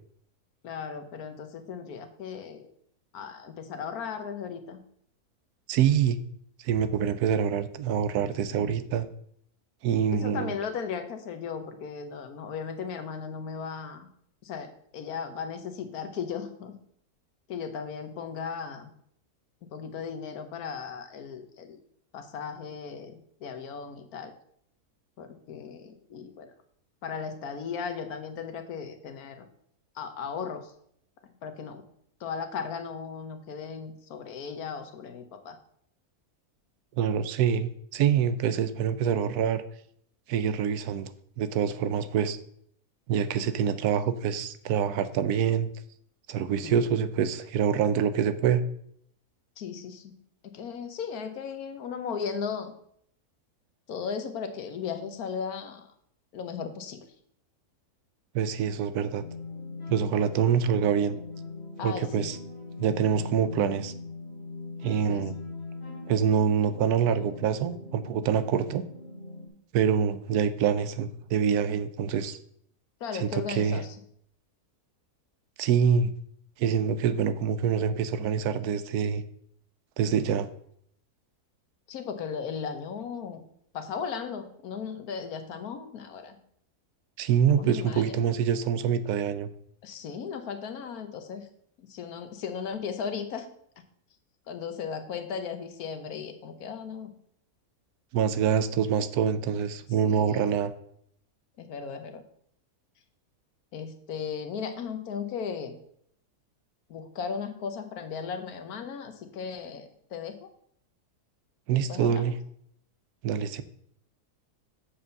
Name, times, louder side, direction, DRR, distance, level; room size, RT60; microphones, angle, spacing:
voice 1, 0.6-2.7 3.1-4.8 10.1-14.1 14.4-16.7 17.5-18.9 19.7-21.8 22.1-24.3 25.2-26.5 27.0-29.4 29.9-30.7 31.4-31.8 32.2-35.6 46.6-46.8 49.6-50.1 50.4-52.7 53.9-55.9 56.3-57.0 61.8-62.3 65.0-65.3 73.0-73.9 81.9-83.4 83.7-86.4 87.5-88.4 89.8-91.5 91.8-93.5 94.5-97.1 100.0-100.5 101.6-102.2 103.7-105.8 106.9-110.5 111.7-112.3, left 6 dB, 70° left, 8 dB, 1.4 m, -36 dB
voice 2, 5.7-6.2 6.6-9.1 9.8-10.5 37.0-39.6 40.3-42.4 43.1-45.7 46.3-48.6 58.3-59.2 59.9-61.2 61.8-62.4 62.8-63.9 64.8-65.4 66.1-68.8 69.7-72.4 73.1-73.8 75.6-76.1 76.6-79.2 80.0-80.5 87.2-89.5 98.1-100.7 111.7-112.4 113.2-113.6, right 8 dB, 80° right, 12 dB, 1.1 m, -25 dB
sound 1, 59.1-69.5, left 3 dB, 35° left, 2.1 m, -41 dB
7.4 x 4.4 x 6.5 m, 0.68 s
omnidirectional pair, 1.7 m